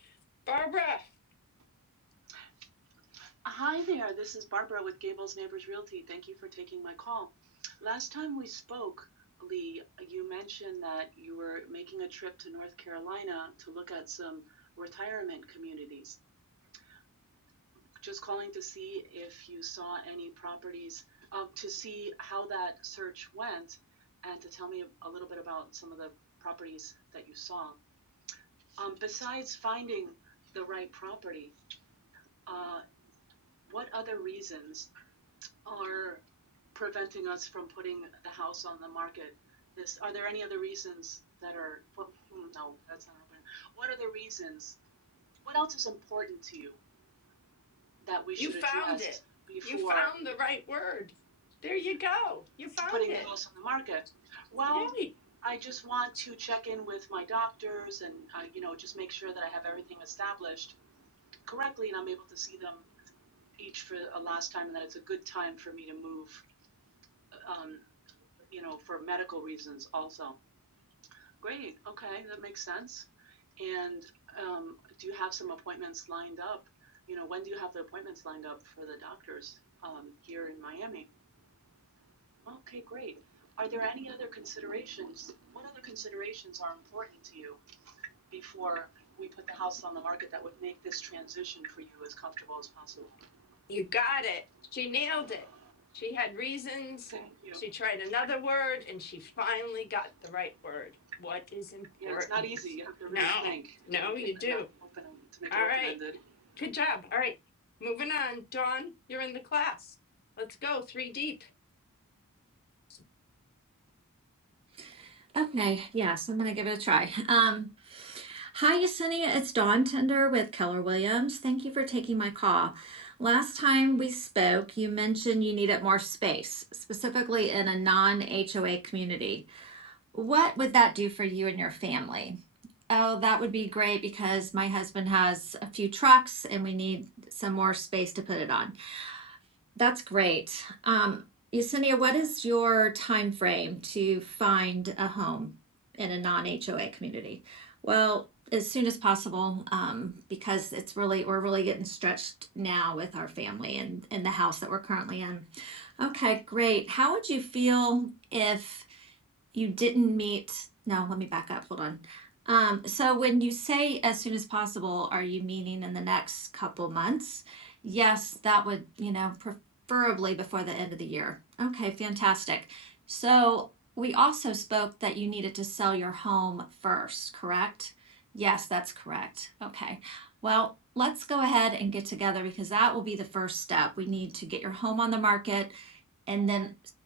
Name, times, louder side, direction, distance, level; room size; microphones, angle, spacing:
voice 1, 0.5-1.1 48.4-49.2 49.6-51.1 51.6-53.2 54.7-55.1 93.7-94.4 94.7-95.5 95.9-97.1 97.5-100.9 101.2-102.2 103.1-103.5 103.9-104.6 105.5-105.9 106.6-107.3 107.8-109.9 110.4-111.5, left 4 dB, 45° left, 0.6 m, -33 dB
voice 2, 3.1-7.3 7.6-9.1 9.4-14.4 14.8-16.2 16.9-17.0 18.0-21.0 21.3-23.8 24.2-26.1 26.4-27.7 28.3-28.4 28.7-30.1 30.5-31.5 32.1-32.9 33.7-35.0 35.6-36.2 36.8-39.3 39.8-44.7 45.4-46.8 48.0-49.1 49.5-50.1 52.8-54.9 55.4-61.1 61.4-63.1 63.6-66.4 67.3-67.8 68.5-70.3 71.1-81.1 82.5-93.6 95.0-95.6 96.0-96.1 97.1-97.7 101.1-101.2 102.0-103.6 103.9-104.6 105.0-106.1 106.4-106.7, right 4 dB, 65° right, 0.6 m, -39 dB
voice 3, 114.8-126.6 126.9-132.4 132.9-137.1 137.4-139.4 139.8-141.2 141.5-145.5 146.0-148.2 148.5-159.1 159.5-169.6 169.9-173.7 174.0-177.9 178.3-186.0 186.3-186.7, right 4 dB, 25° right, 0.4 m, -29 dB
2.9 x 2.4 x 3.4 m
head